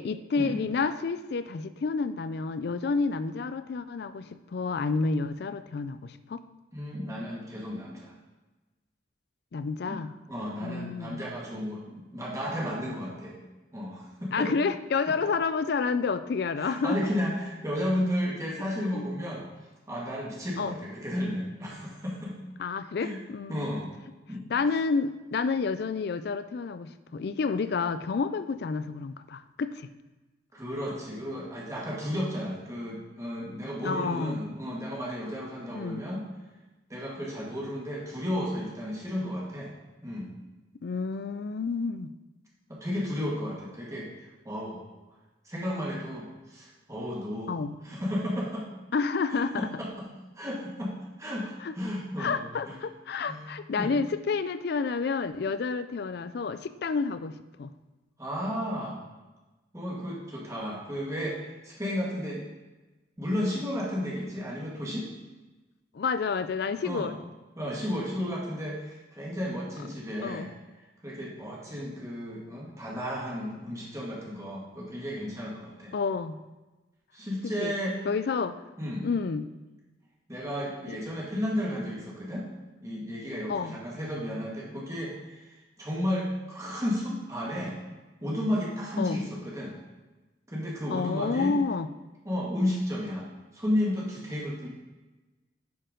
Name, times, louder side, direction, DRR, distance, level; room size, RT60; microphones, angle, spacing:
voice 1, 0.0-6.4 9.5-10.2 10.6-11.2 14.3-17.0 18.9-19.1 20.6-20.8 22.6-23.8 24.5-29.9 33.8-34.4 35.7-36.1 40.8-42.1 47.5-47.8 48.9-49.7 51.6-51.7 52.2-57.7 65.9-67.2 70.2-70.5 75.9-76.4 77.4-77.7 78.1-78.6 79.0-79.5 80.9-81.0 83.5-83.8 89.0-89.2 90.9-91.9, left 4 dB, 55° left, 12 dB, 0.4 m, -30 dB
voice 2, 6.7-8.1 9.8-10.0 10.3-13.3 13.7-14.5 16.6-19.5 19.9-22.3 23.0-23.2 23.5-23.9 24.3-24.5 30.5-36.3 36.9-39.7 40.0-40.3 42.7-44.8 45.5-47.5 47.8-48.7 49.3-50.1 50.4-50.9 51.2-52.8 53.2-53.5 53.8-53.9 58.2-59.0 59.7-62.4 63.2-65.1 66.8-67.1 67.6-70.5 71.0-75.9 77.1-78.0 78.8-79.1 80.3-82.5 82.8-85.5 85.8-87.8 88.2-89.8 90.5-91.6 92.3-94.7, equal, 15° right, -4 dB, 1.7 m, -33 dB
10.0 x 4.5 x 3.7 m, 1.1 s
head